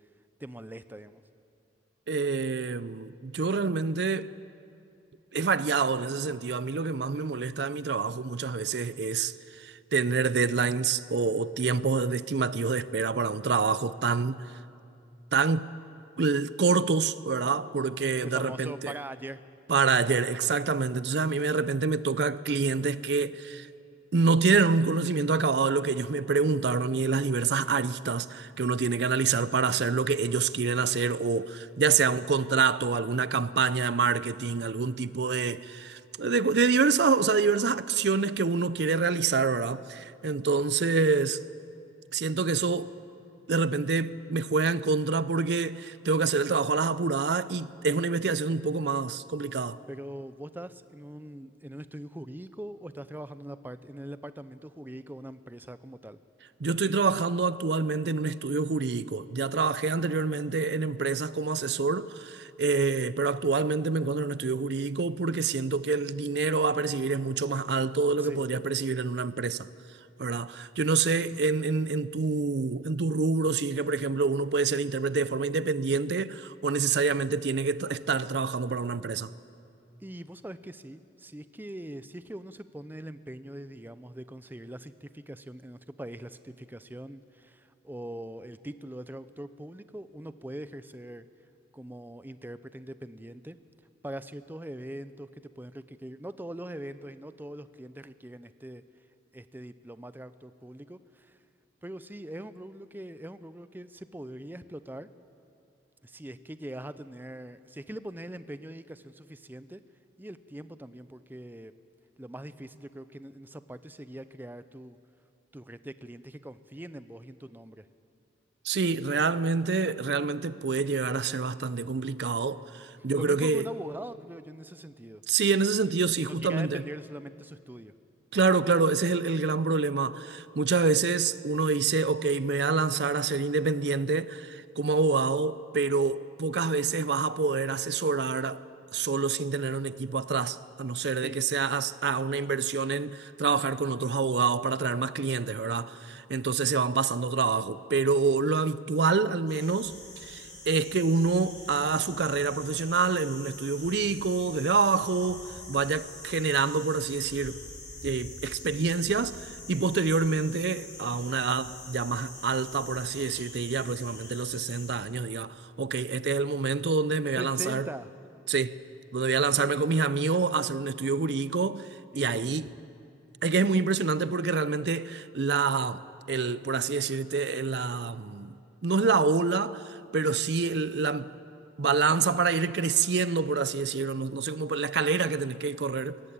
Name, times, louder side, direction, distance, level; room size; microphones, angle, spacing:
voice 1, 0.4-1.2 18.2-19.4 49.9-56.2 68.2-68.4 80.0-91.2 91.7-93.6 94.0-98.8 99.3-101.4 101.8-105.1 106.0-109.8 110.2-111.7 112.2-115.0 115.5-117.9 123.1-125.2 126.2-127.9 141.2-141.4 167.3-168.1 172.1-172.7, right 1 dB, 10° right, 0.5 m, -42 dB
voice 2, 2.1-4.3 5.3-14.4 15.3-15.7 16.2-18.9 19.7-23.7 24.1-41.4 42.1-42.9 43.5-49.8 56.6-69.7 70.2-79.3 118.6-123.7 125.3-126.8 128.3-138.6 138.9-149.9 150.2-157.6 158.0-167.9 168.5-168.8 169.1-171.9 172.2-172.6 173.4-176.0 176.3-178.5 178.8-181.3 181.8-186.2, right 4 dB, 70° right, 0.5 m, -27 dB
sound 1, 149.5-164.9, left 2 dB, 25° left, 7.7 m, -45 dB
22.5 x 18.0 x 8.8 m
head